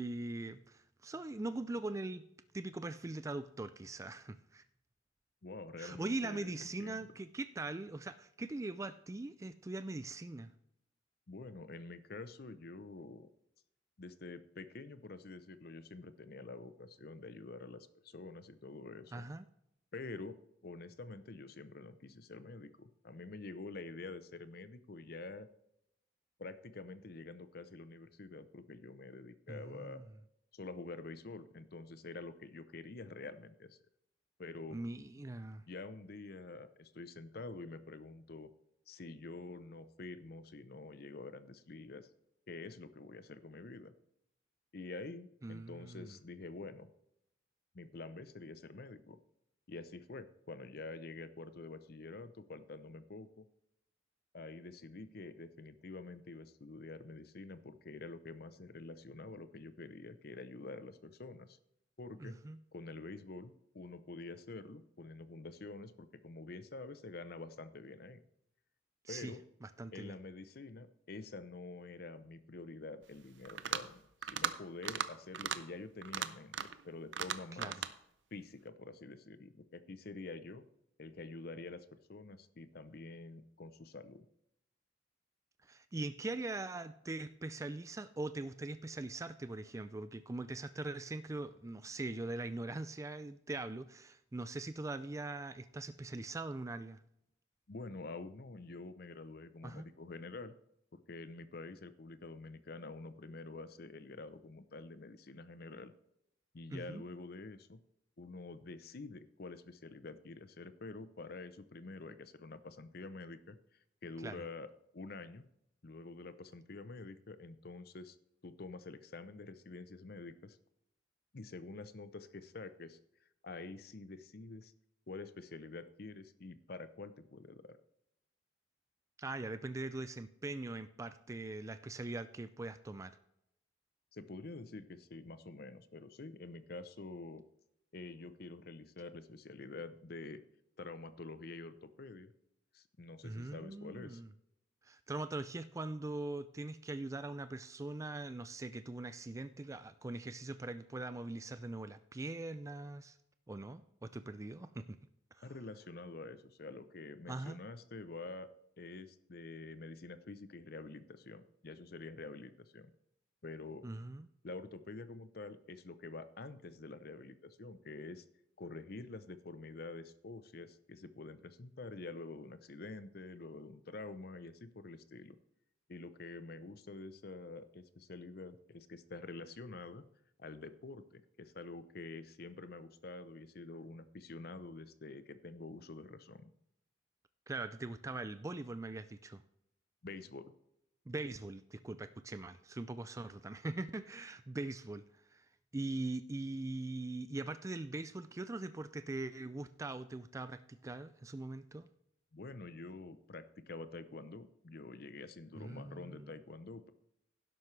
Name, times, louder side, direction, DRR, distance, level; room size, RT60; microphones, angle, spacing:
voice 1, 0.0-2.3 2.5-4.6 5.8-10.5 19.1-19.4 29.5-30.0 34.7-35.6 45.4-46.2 62.2-62.6 69.0-69.3 69.6-70.2 77.6-77.7 85.6-97.0 99.6-99.9 106.7-107.0 114.2-114.4 129.2-133.2 143.2-144.3 144.8-153.2 153.5-155.0 155.3-155.5 157.3-157.6 163.8-164.3 187.5-189.4 191.1-195.0 195.3-195.5 195.7-201.9 205.6-206.3, right 2 dB, 15° right, 11 dB, 0.3 m, -42 dB
voice 2, 5.4-7.1 11.3-13.3 14.0-19.2 19.9-20.4 20.6-25.5 26.4-30.0 30.5-33.8 34.4-34.8 35.7-38.5 38.9-42.1 42.5-43.9 44.7-46.9 47.7-49.2 49.7-53.5 54.3-61.6 62.0-62.4 62.7-68.2 69.1-69.4 69.9-74.1 74.3-77.8 78.3-80.6 81.0-84.3 97.7-100.5 100.9-105.9 106.5-107.8 108.2-113.6 114.0-114.7 114.9-115.4 115.8-118.2 118.4-120.6 121.3-123.0 123.4-124.7 125.1-127.8 134.1-137.4 137.9-140.4 140.8-142.3 142.7-144.2 155.4-158.5 158.8-162.9 163.4-163.9 164.4-168.2 168.6-175.4 175.9-180.1 180.4-186.5 190.0-190.5 202.3-206.9, left 3 dB, 50° left, 13 dB, 0.7 m, -48 dB
sound 1, 73.5-73.9 74.2-74.5 74.8-75.1 75.3-75.6 76.0-76.8 77.1-77.9, right 8 dB, 70° right, 0.6 m, -37 dB
12.0 x 10.5 x 3.3 m, 0.79 s
head